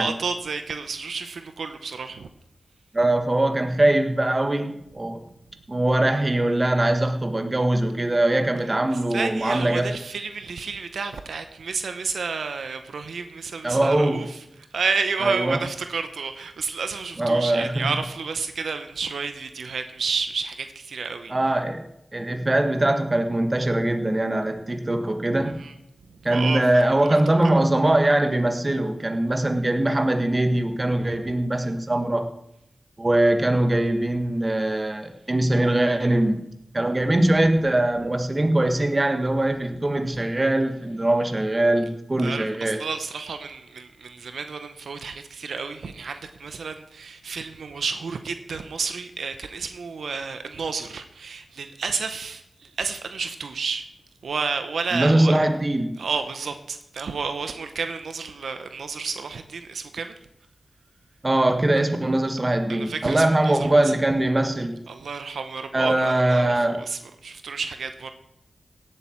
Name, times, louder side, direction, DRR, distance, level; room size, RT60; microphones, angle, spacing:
voice 1, 0.0-2.3 9.1-14.3 14.7-21.3 25.6-25.7 26.3-27.1 40.2-40.3 42.2-53.9 54.2-55.3 56.0-60.1 62.7-63.9 64.9-68.1, right 5 dB, 90° right, 8 dB, 0.8 m, -31 dB
voice 2, 2.9-5.2 5.7-9.9 13.6-14.2 15.2-15.6 17.2-17.9 21.3-21.9 22.1-25.6 26.2-32.3 33.0-36.4 36.7-42.8 54.9-55.9 61.2-64.8 65.7-66.8, right 1 dB, 30° right, 5 dB, 1.5 m, -22 dB
17.0 x 7.9 x 4.5 m, 0.82 s
wide cardioid pair, 70°, 0 cm